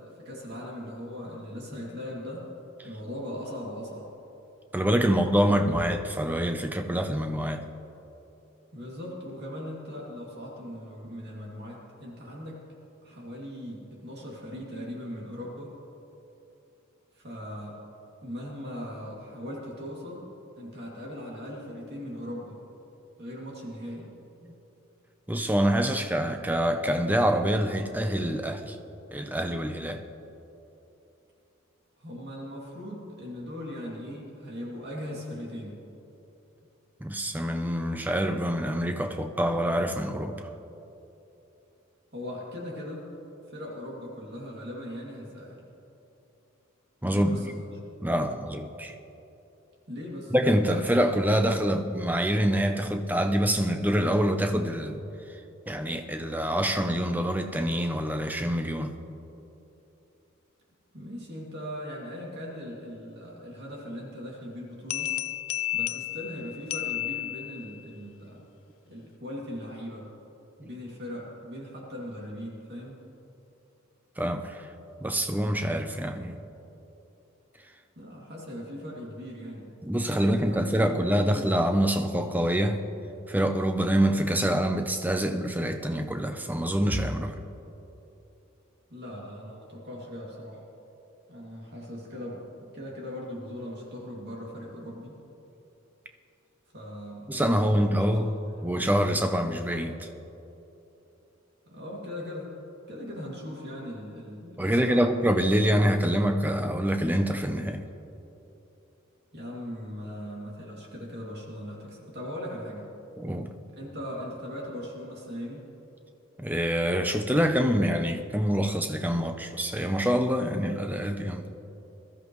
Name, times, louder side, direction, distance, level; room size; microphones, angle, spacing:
voice 1, 0.0-2.5 2.8-4.1 5.0-5.2 8.7-12.6 13.0-15.7 17.1-17.8 18.2-20.3 20.6-22.6 23.2-24.1 32.0-35.8 42.1-43.1 43.5-45.6 47.0-47.5 49.9-50.3 60.9-65.1 65.7-68.4 68.9-70.1 70.6-73.0 78.0-79.7 80.1-81.6 88.9-90.6 91.3-92.4 92.7-95.1 96.7-97.8 98.1-98.7 101.7-102.5 102.9-105.1 109.3-112.9 113.8-115.6, equal, 50° right, 2.5 m, -39 dB
voice 2, 4.7-7.6 24.4-24.5 25.3-28.8 29.1-30.0 37.0-40.5 47.0-47.4 48.0-48.9 50.3-55.0 55.3-55.4 55.7-59.0 74.2-74.7 75.0-76.4 79.8-82.8 83.3-87.4 97.3-98.3 98.6-100.1 104.6-107.8 113.2-113.5 116.4-121.5, equal, 10° right, 0.6 m, -26 dB
sound 1, 64.9-67.8, left 14 dB, 80° left, 0.4 m, -32 dB
21.0 x 13.0 x 3.1 m
head